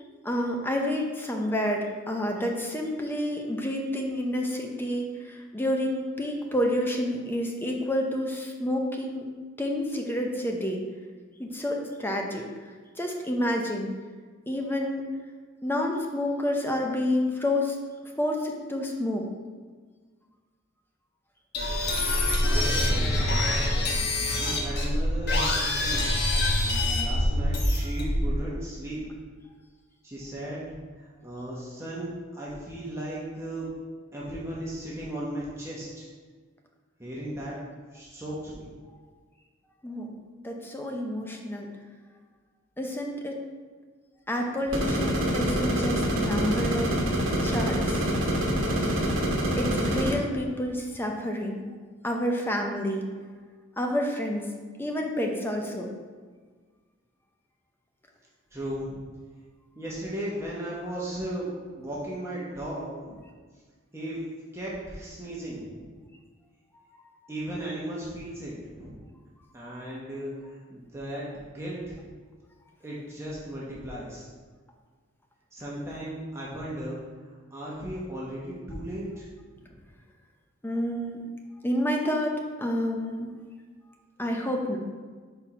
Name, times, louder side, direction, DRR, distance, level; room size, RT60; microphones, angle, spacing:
voice 1, 0.2-9.2 9.6-10.8 11.4-12.4 13.0-13.9 14.5-15.0 15.6-17.8 18.2-19.2 39.8-40.1 40.4-41.7 42.8-43.4 44.3-46.9 47.4-48.0 49.6-51.6 52.0-53.1 53.8-54.5 54.8-55.9 80.6-81.2 81.6-83.3 84.2-84.8, left 1 dB, 10° left, 1 dB, 0.6 m, -29 dB
sound 1, 21.5-28.3, left 1 dB, 55° left, 1.0 m, -25 dB
voice 2, 22.5-23.5 24.4-26.1 26.6-29.0 30.0-30.7 31.0-33.7 34.1-36.1 37.0-37.6 37.9-38.7 58.5-59.0 59.8-63.2 63.9-64.2 64.5-65.9 67.3-69.0 69.5-72.1 72.8-74.3 75.5-77.0 77.2-79.3 79.5-79.8, right 1 dB, 15° right, -6 dB, 0.9 m, -36 dB
sound 2, 44.7-50.1, right 1 dB, 70° right, 1.1 m, -26 dB
4.4 x 4.3 x 5.4 m, 1.5 s
head